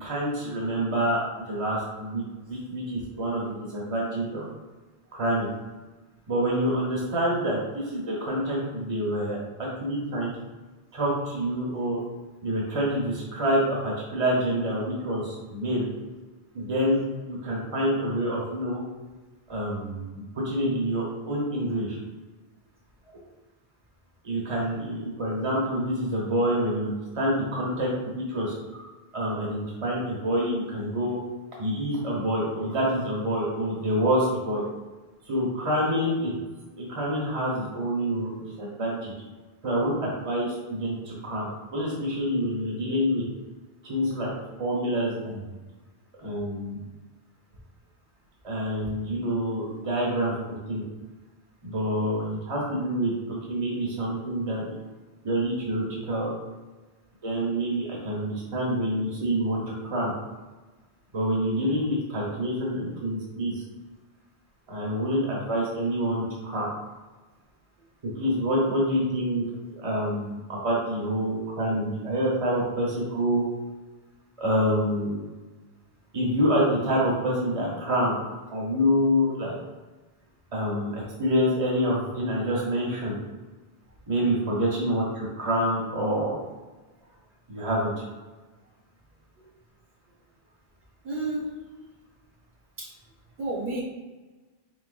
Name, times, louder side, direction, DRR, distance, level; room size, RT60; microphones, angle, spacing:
voice 1, 0.0-1.2 1.5-2.2 2.5-4.4 5.1-5.5 6.3-10.3 10.9-12.0 12.4-15.9 16.5-18.8 19.5-22.0 24.2-28.8 29.1-31.2 31.6-34.7 35.3-36.3 36.8-38.3 38.6-39.1 39.6-43.2 43.8-44.3 44.6-45.5 46.2-46.8 48.4-50.8 51.6-54.6 55.2-56.3 57.2-59.6 59.9-60.1 61.1-63.6 64.7-66.7 68.2-69.4 69.8-73.4 74.4-75.1 76.1-78.1 78.5-79.5 80.5-83.2 84.1-86.4 87.5-87.9, equal, 35° right, -4 dB, 1.0 m, -27 dB
voice 2, 91.0-91.5 92.8-92.9 93.4-93.8, right 2 dB, 75° right, -6 dB, 1.6 m, -31 dB
4.2 x 3.9 x 2.5 m, 1.2 s
omnidirectional pair, 1.0 m